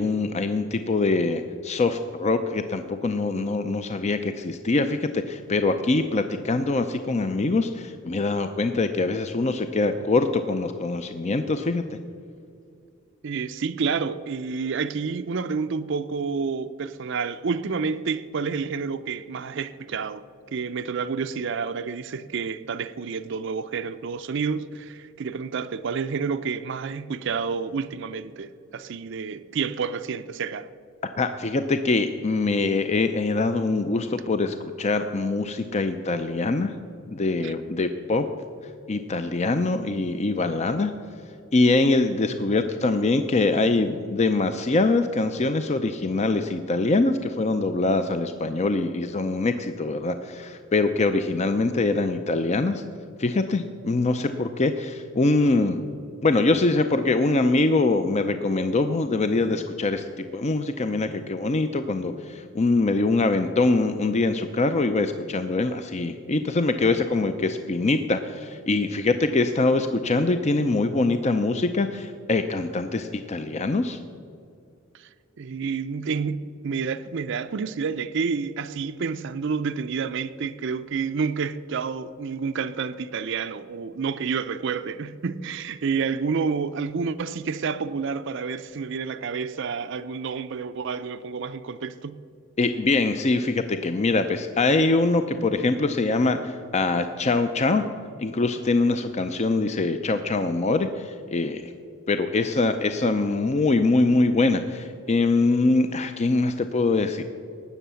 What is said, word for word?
un, hay un tipo de soft rock que tampoco no, no, no sabía que existía, fíjate, pero aquí platicando así con amigos me he dado cuenta de que a veces uno se queda corto con los conocimientos, fíjate. Eh, sí, claro. Y aquí una pregunta un poco personal. Últimamente, ¿cuál es el género que más has escuchado? Que me trae la curiosidad ahora que dices que estás descubriendo nuevos géneros, nuevos sonidos. Quería preguntarte, ¿cuál es el género que más has escuchado últimamente, así de tiempo reciente hacia acá? Ajá, fíjate que me he, he dado un gusto por escuchar música italiana, de, de pop italiano y, y balada. Y he descubierto también que hay demasiadas canciones originales italianas que fueron dobladas al español y, y son un éxito, ¿verdad? Pero que originalmente eran italianas. Fíjate, no sé por qué. Un, bueno, yo sí sé por qué. Un amigo me recomendó, oh, deberías de escuchar este tipo de música, mira que qué bonito. Cuando un, me dio un aventón un, un día en su carro, iba escuchando él así. Y entonces me quedó esa como que espinita. Y fíjate que he estado escuchando y tiene muy bonita música, eh, cantantes italianos. Eh, en- me da, me da curiosidad, ya que así pensándolo detenidamente, creo que nunca he escuchado ningún cantante italiano, o no que yo recuerde. Eh, alguno, alguno así que sea popular para ver si se me viene a la cabeza algún nombre o algo y me pongo más en contexto. Eh, bien, sí, fíjate que mira, pues hay uno que por ejemplo se llama ah, Ciao Ciao, incluso tiene una su canción, dice Ciao Ciao Amore, eh, pero esa, esa muy, muy, muy buena. Em, ¿a quién más te puedo decir?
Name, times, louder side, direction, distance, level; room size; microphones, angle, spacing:
voice 1, 0.0-11.9 31.2-36.7 37.1-38.3 38.9-40.9 41.5-52.8 53.2-55.8 56.2-74.0 92.6-97.8 98.2-101.7 102.1-107.2, left 3 dB, 35° left, 0.5 m, -23 dB
voice 2, 13.2-20.2 20.5-30.7 37.4-37.5 74.9-75.1 75.4-92.2, right 5 dB, 60° right, 0.5 m, -29 dB
18.5 x 7.1 x 6.9 m
head